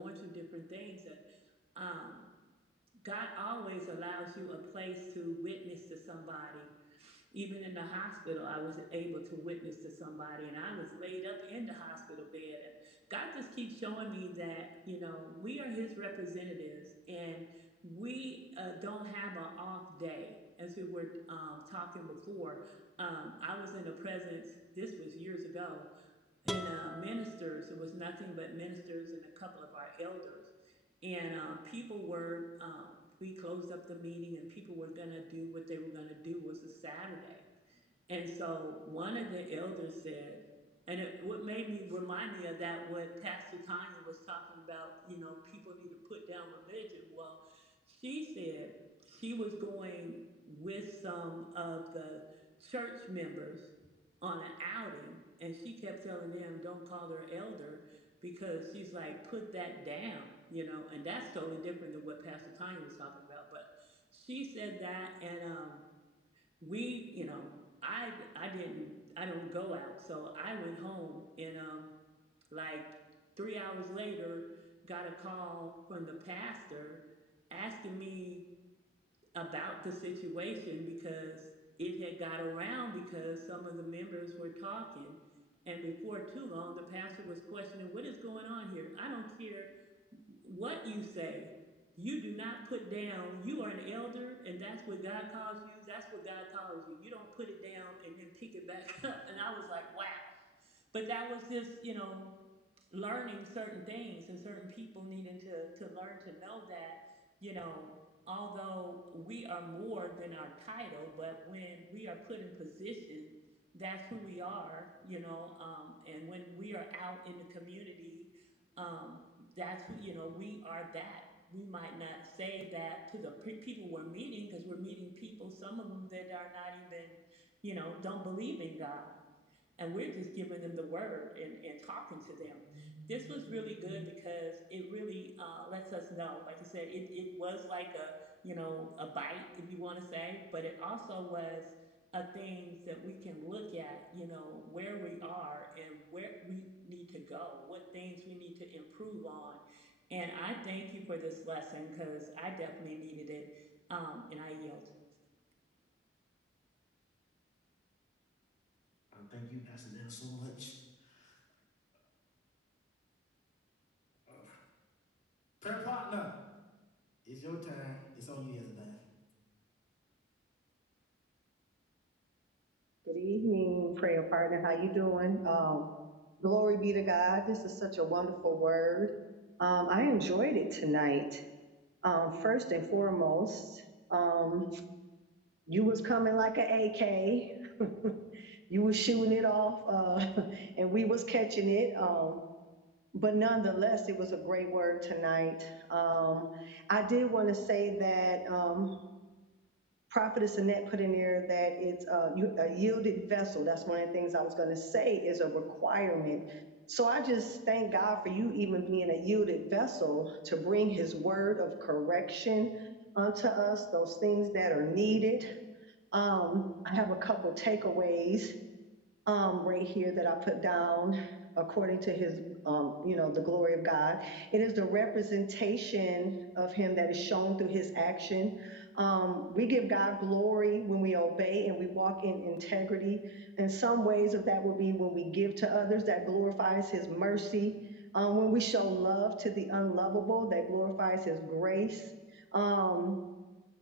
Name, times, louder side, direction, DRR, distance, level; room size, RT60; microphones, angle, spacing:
voice 1, 0.0-1.4 1.7-2.2 3.0-26.1 26.4-30.4 31.0-37.8 38.1-40.4 40.9-48.7 49.0-52.2 52.6-53.7 54.2-65.8 66.6-67.5 67.8-71.9 72.5-72.9 73.4-74.4 74.8-77.0 77.5-78.4 79.3-81.5 81.8-85.2 85.7-89.7 90.1-91.5 92.0-100.3 100.9-102.3 102.9-107.0 107.4-107.9 108.3-113.3 113.7-118.4 118.8-119.2 119.6-129.2 129.8-138.2 138.4-141.6 142.1-153.6 153.9-154.8, right 1 dB, 35° right, 2 dB, 1.7 m, -44 dB
sound 1, 26.4-28.4, equal, ahead, 0.7 m, -44 dB
voice 2, 159.1-160.8 161.0-161.4 164.3-164.6 165.6-166.3 167.2-169.0, left 2 dB, 45° left, -4 dB, 3.7 m, -44 dB
voice 3, 173.1-175.9 176.4-179.1 179.6-181.4 182.0-183.8 184.1-184.7 185.7-187.5 187.8-192.4 193.1-198.9 200.1-206.6 206.9-212.7 213.1-215.5 216.1-218.5 219.3-237.7 238.1-242.0 242.5-243.2, right 2 dB, 65° right, 6 dB, 1.1 m, -31 dB
25.5 x 15.0 x 2.9 m, 1.2 s
head